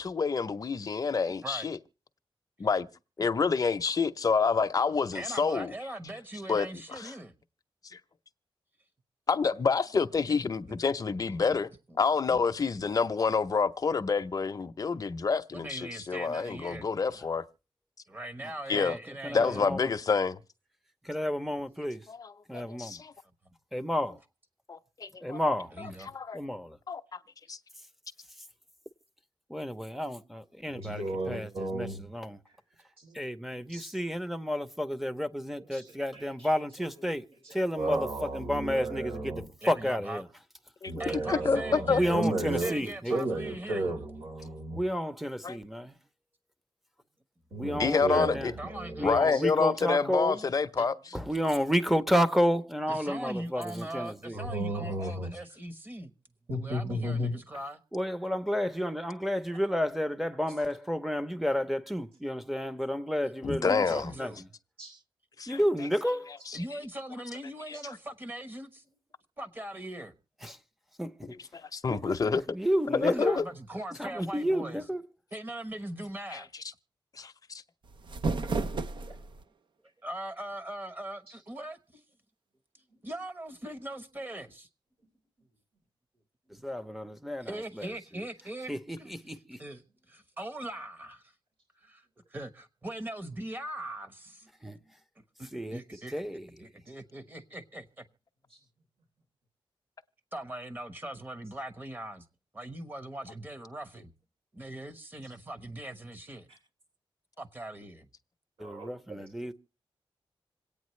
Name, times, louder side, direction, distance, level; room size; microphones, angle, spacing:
voice 1, 0.0-1.8 2.6-2.9 3.2-5.7 6.5-7.1 7.8-8.0 9.3-11.7 12.0-17.4 18.7-18.9 19.3-20.4 22.1-23.1 25.1-25.4 26.0-26.4 26.9-27.2 27.5-27.6 41.3-42.0 45.4-45.6 47.8-48.5 49.0-51.1 63.4-64.1 65.4-65.6 66.5-66.6 67.7-68.0 71.3-72.4 72.9-73.4 76.3-76.4 77.1-77.6, left 5 dB, 40° left, 0.6 m, -28 dB
voice 2, 5.1-7.3 10.3-10.4 10.7-10.8 11.1-11.2 11.9-12.0 12.3-12.4 15.5-16.9 18.1-19.7 25.7-26.1 39.6-40.2 41.0-42.2 42.6-44.0 48.6-49.1 50.8-50.9 52.9-56.1 56.5-57.8 63.6-64.4 66.5-68.8 69.4-70.1 73.1-74.8 75.3-76.5 80.0-82.0 83.0-84.7 87.4-89.1 89.6-91.3 91.8-94.5 95.2-98.0 100.3-102.2 102.5-104.1 104.5-106.5 107.4-108.1, right 1 dB, 20° right, 1.1 m, -40 dB
voice 3, 18.4-19.0 19.2-19.9 21.0-22.0 22.5-23.0 23.7-24.1 25.2-25.7 26.3-26.8 29.5-32.4 33.1-37.2 37.5-39.3 39.7-40.3 41.9-43.2 44.7-46.0 47.6-48.5 49.0-50.4 51.1-54.4 57.9-64.3 65.5-66.3 70.4-70.6 71.0-71.1 71.9-73.4 74.0-75.0 86.6-87.9 88.7-89.6 94.6-94.8 95.5-95.8 96.1-96.5 108.6-109.5, equal, ahead, 0.7 m, -31 dB
voice 4, 30.6-32.0 33.0-33.2 33.5-33.9 35.7-36.5 37.0-37.1 37.4-39.5 40.9-44.8 47.5-49.4 54.3-55.3 56.5-57.3 64.8-64.9 67.7-67.8 79.1-79.2 95.9-96.0 98.5-98.6 105.2-105.3 108.6-109.5, right 1 dB, 85° right, 3.6 m, -34 dB
sound 1, 77.8-79.4, right 3 dB, 55° right, 0.6 m, -32 dB
26.5 x 8.9 x 3.2 m
wide cardioid pair, 150°, 9 cm